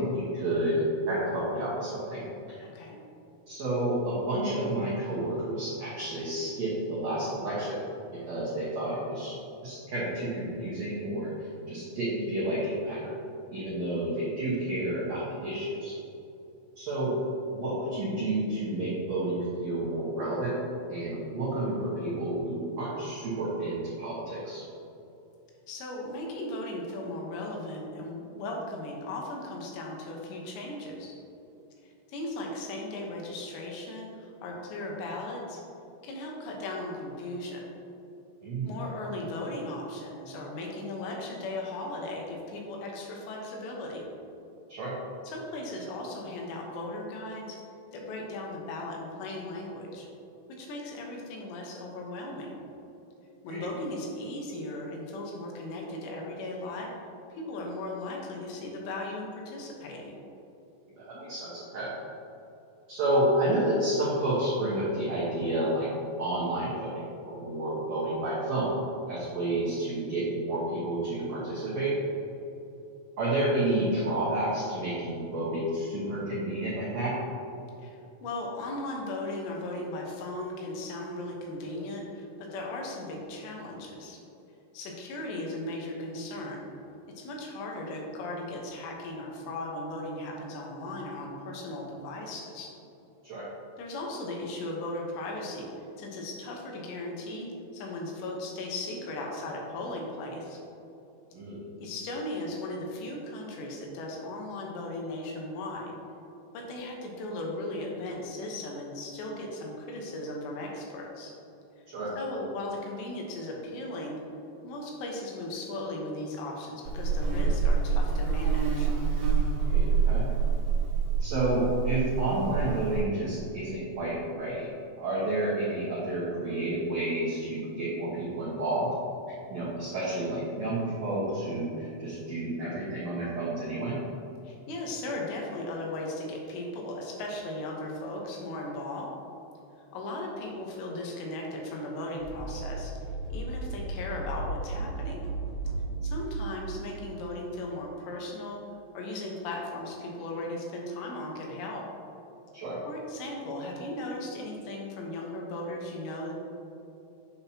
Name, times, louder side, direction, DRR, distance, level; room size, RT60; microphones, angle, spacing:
voice 1, 0.0-2.2 2.5-2.6 3.5-7.8 8.3-9.3 9.6-13.1 13.5-16.0 16.8-17.2 17.5-20.5 20.9-24.6 38.4-38.8 44.7-44.9 53.5-53.6 61.0-61.9 62.9-65.9 66.2-68.7 69.1-71.9 73.2-77.1 93.2-93.4 101.3-101.6 111.9-112.1 119.6-120.3 121.2-124.7 125.0-128.9 129.5-134.0 152.5-152.8, right 1 dB, 70° right, -8 dB, 1.6 m, -30 dB
voice 2, 2.6-3.0 25.7-31.2 31.8-35.6 36.0-37.7 38.7-44.1 45.2-47.6 47.9-50.1 50.6-52.6 53.4-56.9 57.3-60.1 77.8-84.2 84.7-86.6 87.2-92.8 93.8-100.6 101.8-105.9 106.5-111.3 111.8-111.9 112.2-114.2 114.6-118.9 134.4-139.1 139.8-143.0 143.3-145.3 146.0-148.6 148.9-151.9 152.9-156.3, left 1 dB, 85° left, -1 dB, 3.3 m, -37 dB
Buzz, 116.9-123.0, right 5 dB, 55° right, 2.2 m, -26 dB
sound 1, 142.2-147.9, right 3 dB, 55° left, 2.2 m, -35 dB
7.8 x 6.9 x 2.9 m, 2.9 s
omnidirectional pair, 4.9 m